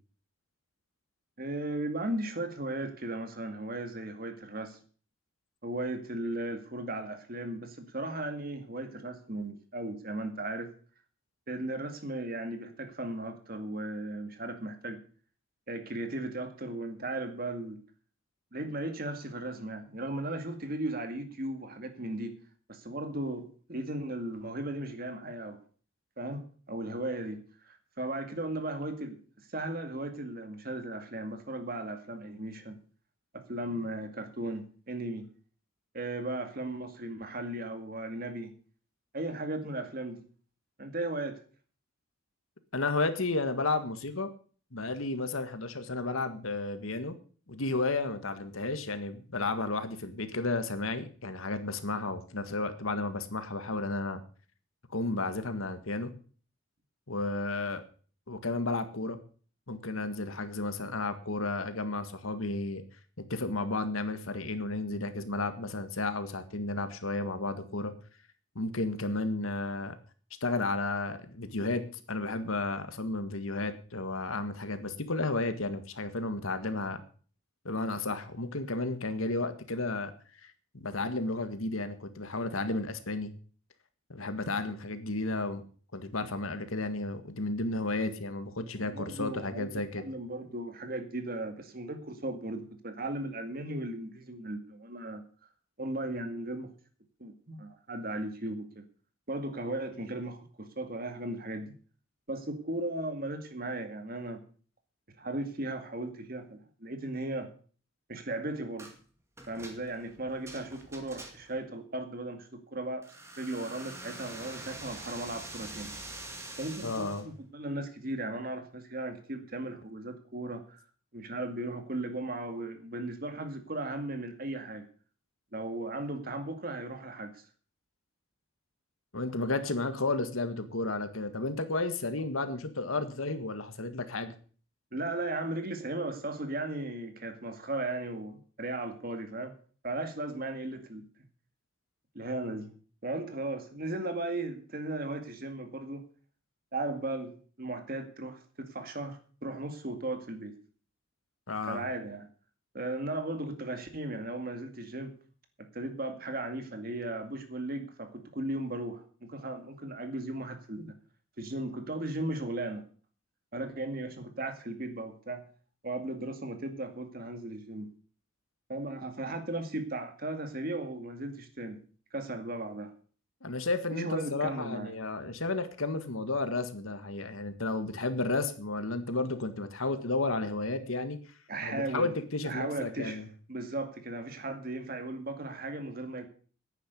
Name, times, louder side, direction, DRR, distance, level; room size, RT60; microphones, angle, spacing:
voice 1, 1.4-4.8 5.6-10.7 11.5-15.0 15.7-17.8 18.5-22.4 22.7-25.6 26.2-29.2 29.5-32.8 33.3-35.3 35.9-38.5 39.1-40.3 40.8-41.4 88.8-95.2 95.8-96.7 97.2-98.8 99.3-101.7 102.3-104.4 105.2-107.5 108.1-108.9 109.5-113.1 113.4-115.9 116.6-120.8 121.1-124.9 125.5-127.4 134.9-139.5 139.8-141.1 142.1-142.7 143.0-146.0 146.7-150.6 151.7-152.3 152.7-155.1 155.6-160.9 161.4-162.8 163.5-165.4 165.8-167.9 168.7-171.8 172.1-172.9 173.9-174.9 181.5-182.1 182.4-183.2 183.5-186.3, right 2 dB, 45° right, 7 dB, 2.2 m, -36 dB
voice 2, 42.7-44.3 44.7-47.2 47.5-54.2 54.9-56.1 57.1-57.8 58.3-59.2 59.7-62.8 63.2-67.9 68.6-69.9 70.4-71.8 72.1-77.0 77.7-80.1 80.7-83.3 84.1-85.6 85.9-90.0 116.8-117.3 129.1-134.3 151.5-151.8 173.4-181.2 181.6-183.3, left 2 dB, 85° left, 10 dB, 1.8 m, -32 dB
sound 1, 108.8-109.0 109.4-111.6 113.0-117.3, right 2 dB, 15° right, 2.1 m, -45 dB
11.0 x 9.3 x 8.2 m, 0.42 s
head